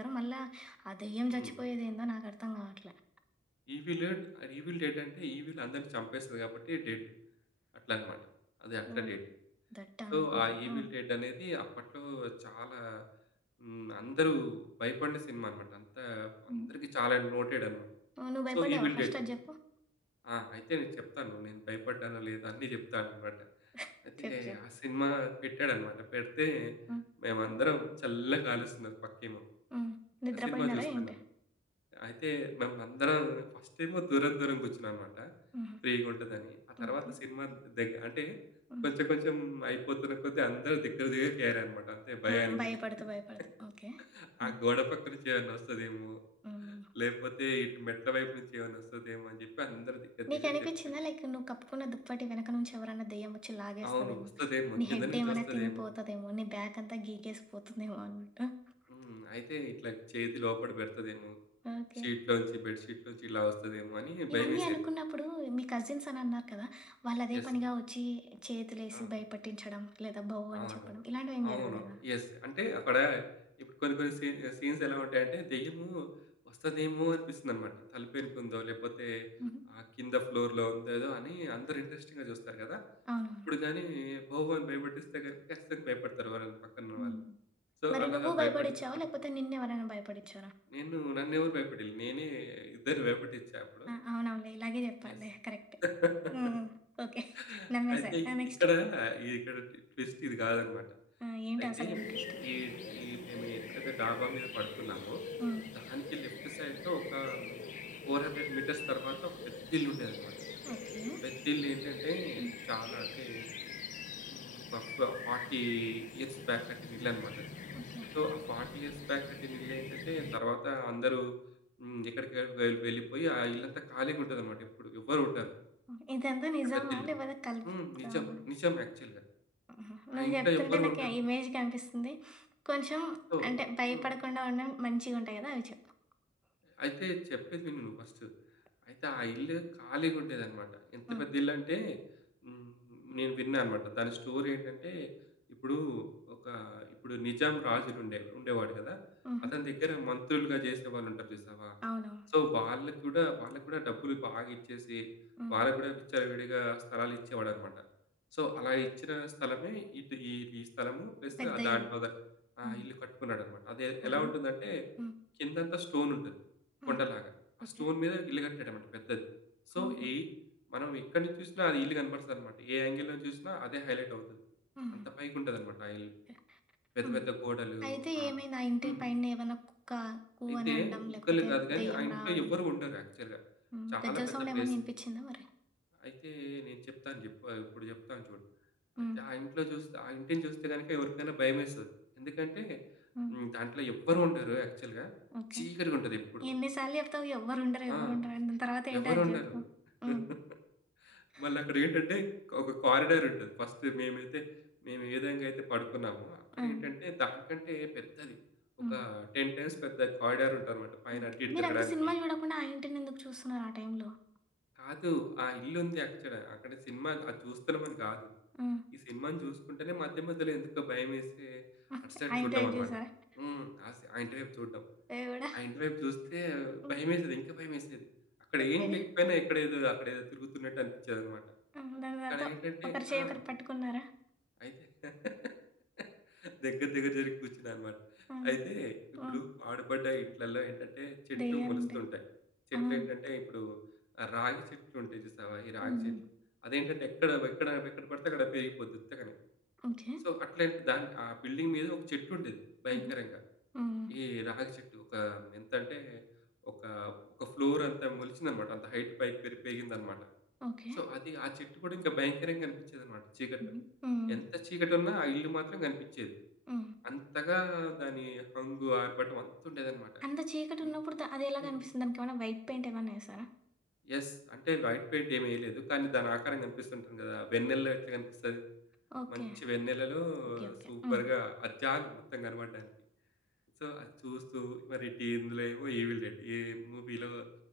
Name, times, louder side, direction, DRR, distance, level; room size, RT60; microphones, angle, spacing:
voice 1, 0.0-2.9 8.8-9.1 9.7-10.8 16.5-16.7 18.2-19.4 23.7-23.9 24.2-24.6 26.9-27.0 29.7-31.1 35.5-35.8 36.8-37.1 38.7-38.9 42.3-44.0 44.4-44.5 46.4-46.9 50.3-54.3 54.8-58.6 61.6-62.1 64.3-72.0 79.4-79.6 83.1-83.5 86.9-87.4 87.9-90.5 93.9-95.6 96.3-98.5 101.2-102.2 105.4-105.7 110.6-111.2 112.4-112.5 117.7-118.1 125.9-127.7 128.0-128.4 129.8-135.7 141.1-141.3 149.2-149.5 151.8-152.3 155.4-155.6 161.4-161.9 162.6-162.9 164.0-164.3 165.0-165.1 166.8-167.0 167.8-167.9 169.7-170.1 174.8-175.1 176.3-176.6 177.0-177.2 177.8-179.6 179.9-182.5 183.7-185.5 189.0-189.2 193.1-193.4 195.3-195.7 196.4-199.6 200.0-200.3 201.3-201.5 206.6-206.9 208.8-209.0 211.1-214.2 218.6-218.8 221.9-222.0 222.3-223.1 225.1-225.7 226.8-227.0 228.5-229.0 231.7-232.5 232.9-234.1 238.3-238.6 239.2-239.4 241.3-242.1 242.7-243.1 245.8-246.2 249.8-250.2 252.9-253.1 253.7-254.1 260.6-261.0 263.6-264.4 266.7-266.9 270.2-273.5 279.1-279.6 280.6-280.7 281.0-281.2, equal, 5° right, 7 dB, 1.1 m, -38 dB
voice 2, 3.7-7.0 7.9-8.2 8.6-9.2 10.1-11.6 11.9-13.0 13.6-17.9 18.5-19.1 20.2-20.9 21.2-23.3 24.2-26.7 27.2-28.9 29.2-29.4 30.5-31.1 32.0-33.5 33.8-35.3 35.8-38.4 38.8-42.6 44.1-46.2 46.6-50.0 50.4-50.5 53.8-55.8 58.9-61.4 62.0-64.8 67.3-67.4 68.9-69.1 70.5-70.9 71.4-73.2 73.6-76.1 76.5-79.3 79.7-82.8 83.5-87.2 87.8-88.5 90.7-93.9 95.0-95.1 95.8-96.3 97.4-98.3 98.6-99.6 100.0-100.8 101.6-102.0 102.4-105.2 105.7-107.6 108.1-109.3 109.7-110.3 111.2-113.5 114.3-116.6 116.9-117.3 118.1-121.3 121.8-125.5 126.7-127.1 127.6-129.2 130.1-131.0 133.3-133.5 133.9-134.0 136.8-137.9 138.2-138.3 138.9-140.7 140.9-142.0 142.4-145.1 145.6-149.0 149.5-151.7 152.3-155.1 155.5-157.7 158.4-162.1 162.6-162.9 163.2-164.8 165.4-166.3 166.9-167.3 167.6-168.8 169.1-169.2 169.7-170.3 170.7-174.2 175.2-176.1 177.0-178.3 178.8-179.0 180.5-180.9 181.3-183.4 183.9-184.2 184.5-184.7 186.0-186.8 187.1-188.4 189.2-191.9 192.2-192.8 193.3-195.1 195.5-196.4 197.9-198.2 198.9-199.5 200.1-200.2 201.0-204.4 204.8-208.3 208.9-211.9 214.8-218.3 219.1-221.6 222.2-222.9 223.4-224.7 225.5-228.0 228.5-231.4 232.3-233.3 234.6-234.7 235.0-235.1 236.4-237.9 238.4-239.0 239.3-242.2 242.9-243.8 244.2-244.6 244.9-246.0 246.6-249.3 250.2-253.3 254.1-256.2 256.8-260.2 261.0-263.6 264.3-264.4 264.7-266.3 267.0-270.1 270.8-270.9 271.6-271.8 274.1-278.6 279.3-282.9 283.8-287.4, left 2 dB, 60° left, 7 dB, 1.8 m, -36 dB
sound 1, 101.9-120.4, left 6 dB, 40° left, 0.5 m, -44 dB
9.8 x 8.8 x 9.5 m, 0.71 s
head